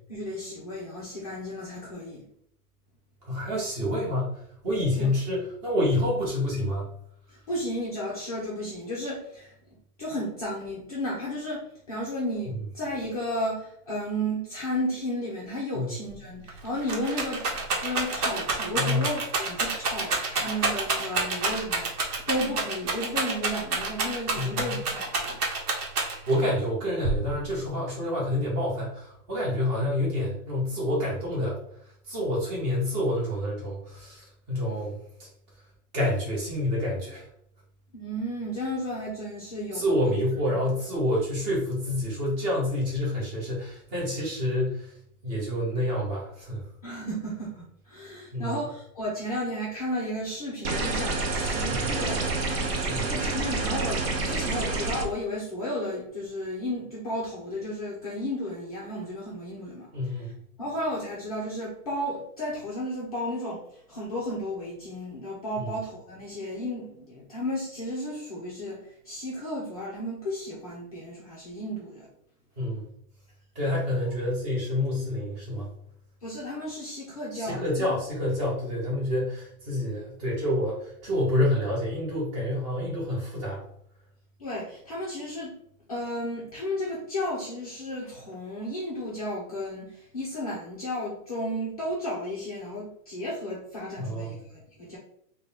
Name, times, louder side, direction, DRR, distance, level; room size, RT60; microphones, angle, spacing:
voice 1, 0.1-2.3 5.0-5.1 7.3-9.5 10.0-25.4 37.9-40.2 40.5-40.6 46.8-59.9 60.6-72.1 76.2-78.0 84.4-85.5 85.9-95.0, equal, 25° left, -6 dB, 0.5 m, -33 dB
voice 2, 3.2-4.3 4.6-6.9 15.7-15.9 18.7-19.1 24.3-24.8 25.8-31.6 32.1-35.0 35.9-37.2 39.7-44.9 45.2-46.6 48.3-48.6 51.7-51.9 52.9-53.2 59.9-60.4 65.6-65.7 72.6-72.9 73.5-75.7 77.3-83.6 94.0-94.3, left 1 dB, 25° right, -5 dB, 1.2 m, -28 dB
Rattle, 16.1-16.2 16.5-26.4 27.0-27.7, right 3 dB, 70° right, 1.2 m, -28 dB
sound 1, 50.6-55.0, right 3 dB, 40° right, 0.6 m, -28 dB
3.9 x 2.3 x 3.5 m, 0.69 s
hypercardioid pair, 160°, 47 cm